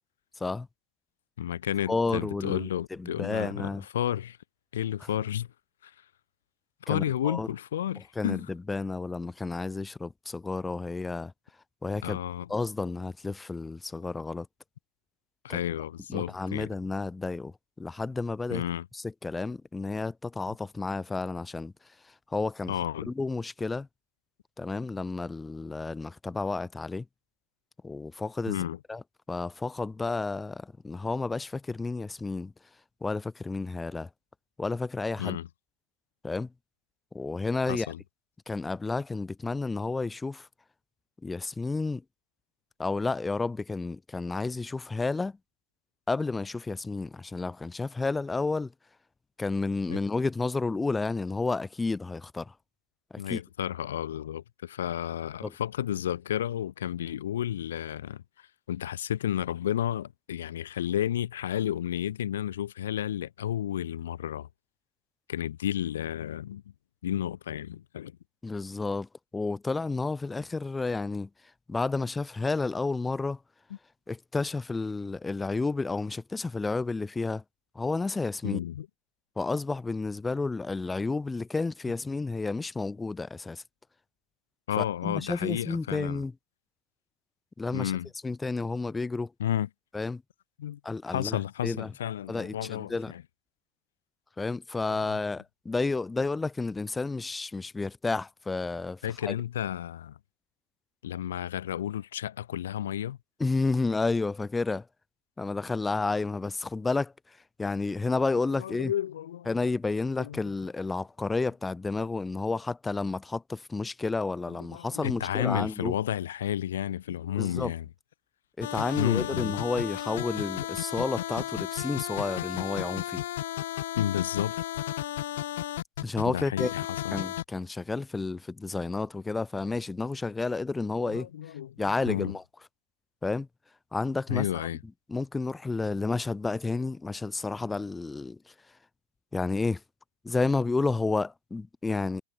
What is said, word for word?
صح. لما كانت فار بتقول له بيقول لها والدبانة. فار. ايه اللي فار؟ كان فار يا الفار بلبل فار. وكان الدبانة، ولما كان عايز يشرب سيجارة وهي وهي كانت اه قاصدة إنها تلف السيجارة غلط. كانت ايوه بالظبط كده. متعمدة إنها تضايقه لحد ما بدأت امم. تبص الكلام إن هي تتعاطف معاه فعلا، عشان هو كان اه حصل له مشكلة. تمام، لما ال- المكتبة وقعت عليه وفقد امم. الذاكرة، ففقد بقى إن هو ما بقاش فاكر مين ياسمين، ولا فاكر مين هالة، ولا فاكر أي حد. امم. فاهم. وهنا حصل. يعني كان قبلها كان بيتمنى إن هو يشوف ياسمين، أو لأ يا رب، كان كان عايز يشوف هالة قبل ما يشوف ياسمين، عشان لو كان شاف هالة الأول كان من من وجهة نظره الأولى يعني إن هو أكيد هيختارها. أكيد. هيختارها اه بالظبط، بالظبط. ففقد الذاكرة وكان بيقول آه، كنت حسيت ان ربنا يعني خلاني حقق امنيتي ان انا اشوف هالة لاول مرة. كانت دي ال آه، دي النقطة يعني. بالظبط، وطلع إن هو في الآخر يعني بعد ما شاف هالة لأول مرة اكتشف ال- العيوب، او مش اكتشف العيوب اللي فيها، هو نسى ياسمين. مم. فاصبح بالنسبه له الع- العيوب اللي كانت في ياسمين هي مش موجوده اساسا. اه فلما اه ده شاف حقيقة ياسمين فعلا. تاني لما شاف امم. ياسمين تاني وهما بيجروا، امم. فاهم، قال قال حصل لها ايه حصل ده، فعلا بدأ الموضوع يتشد دوت لها. يعني. فاهم. ف ده ي... ده يقول لك ان الانسان مش مش بيرتاح في في فاكر حاجه. انت لما غرقوا له الشقة كلها مية؟ ايوه فاكرها. لما دخل لها عايمة، بس خد بالك، يعني هنا بقى يقول لك ايه، هنا يبين لك ال- العبقرية بتاعت دماغه، ان هو حتى لما اتحط في مشكلة ولا لما حصل مشكلة اتعامل في عنده. الوضع الحالي يعني في العموم بالظبط. يعني. اتعامل امم. وقدر ان هو يحول ال- الصالة بتاعته لبسين صغير ان هو يعوم فيه. بالظبط. عشان هو ده كده كده حقيقي حصل. كان كان شغال في ال... في الديزاينات وكده، فماشي دماغه شغالة، قدر ان هو ايه يعالج امم. الموقف. فاهم. عندك ايوه مثلا ايوه. ممكن نروح ل- لمشهد بقى تاني، مشهد الصراحة ده ال... يعني ايه، زي ما بيقولوا هو يعني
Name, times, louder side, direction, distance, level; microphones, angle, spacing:
voice 1, 1.4-4.4 4.7-5.5 5.8-5.9 6.8-8.5 12.0-12.5 15.4-16.7 18.5-18.9 22.7-23.1 28.5-28.8 35.2-35.5 37.7-38.0 49.9-50.0 53.2-64.5 65.3-66.6 67.0-68.2 78.4-78.9 84.7-86.2 87.7-88.1 89.4-89.7 90.6-90.8 91.1-93.2 94.9-95.2 99.0-100.2 101.0-103.2 108.6-109.5 110.2-110.4 114.5-117.9 119.0-119.6 123.9-124.6 126.2-127.2 131.0-132.4 134.3-134.8, left 11 dB, 85° left, 5.0 m, -32 dB
voice 2, 1.9-2.7 3.0-3.8 6.9-7.5 8.2-11.3 11.8-12.2 12.5-14.5 15.5-15.6 16.1-18.6 18.9-21.7 22.3-22.7 23.1-23.9 24.6-27.1 27.8-28.6 28.9-29.0 29.3-32.5 33.0-34.1 34.6-35.4 36.2-36.5 37.1-37.9 38.5-40.5 41.2-42.0 42.8-45.4 46.1-48.7 49.4-52.5 53.3-53.4 55.4-55.5 68.4-71.3 71.7-73.4 74.1-77.4 77.7-78.6 79.4-83.6 84.8-86.3 87.6-87.9 88.2-89.3 89.9-90.2 90.8-91.9 92.3-93.1 94.4-99.3 103.4-104.9 105.4-107.1 107.6-108.9 109.5-116.0 117.4-117.7 118.6-123.2 126.0-126.7 127.1-131.3 131.8-132.4 133.2-133.5 133.9-134.5 135.1-138.5 139.3-139.8 140.2-142.2, left 3 dB, 5° left, 4.3 m, -31 dB
sound 1, 118.6-127.4, left 14 dB, 65° left, 1.4 m, -33 dB
supercardioid pair, 165°, 0 cm